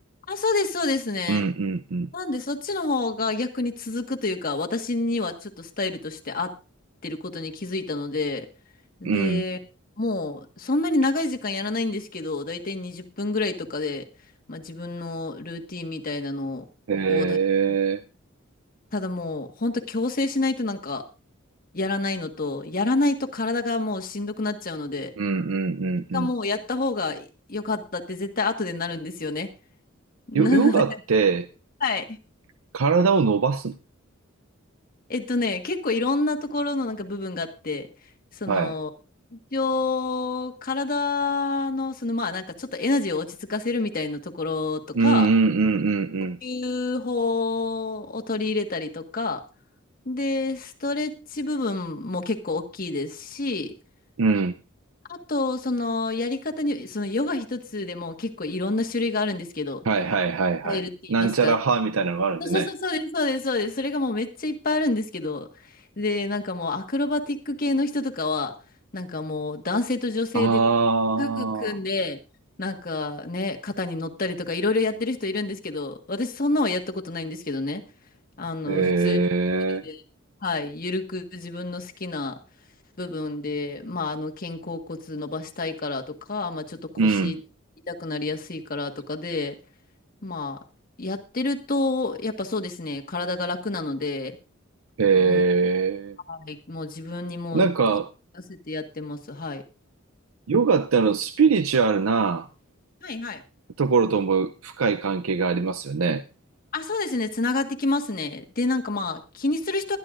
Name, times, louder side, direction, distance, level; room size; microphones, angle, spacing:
voice 1, 0.3-1.5 2.1-6.5 7.0-8.5 9.0-9.6 10.0-14.0 14.5-16.6 17.1-17.4 18.9-21.0 21.7-25.1 26.1-29.5 30.3-31.0 31.8-32.2 35.1-37.9 38.3-38.9 39.3-45.3 46.4-49.4 50.0-53.8 55.1-59.8 60.6-61.6 62.4-65.5 66.0-68.5 68.9-70.6 71.2-72.2 72.6-77.8 78.4-79.2 79.7-80.0 80.4-82.4 83.0-87.4 87.9-89.6 90.2-90.6 91.0-94.4 95.2-95.5 96.3-97.7 98.5-99.6 103.0-103.4 106.7-110.0, left 3 dB, 45° left, 1.5 m, -28 dB
voice 2, 1.3-2.1 9.0-9.4 16.9-18.0 25.2-26.3 30.3-31.5 32.7-33.8 38.5-38.7 44.9-46.4 54.2-54.6 59.9-62.7 70.3-71.8 78.7-79.8 87.0-87.3 95.0-96.2 97.5-98.1 100.5-102.5 103.8-106.2, right 4 dB, 85° right, 0.6 m, -22 dB
21.0 x 11.5 x 2.5 m
head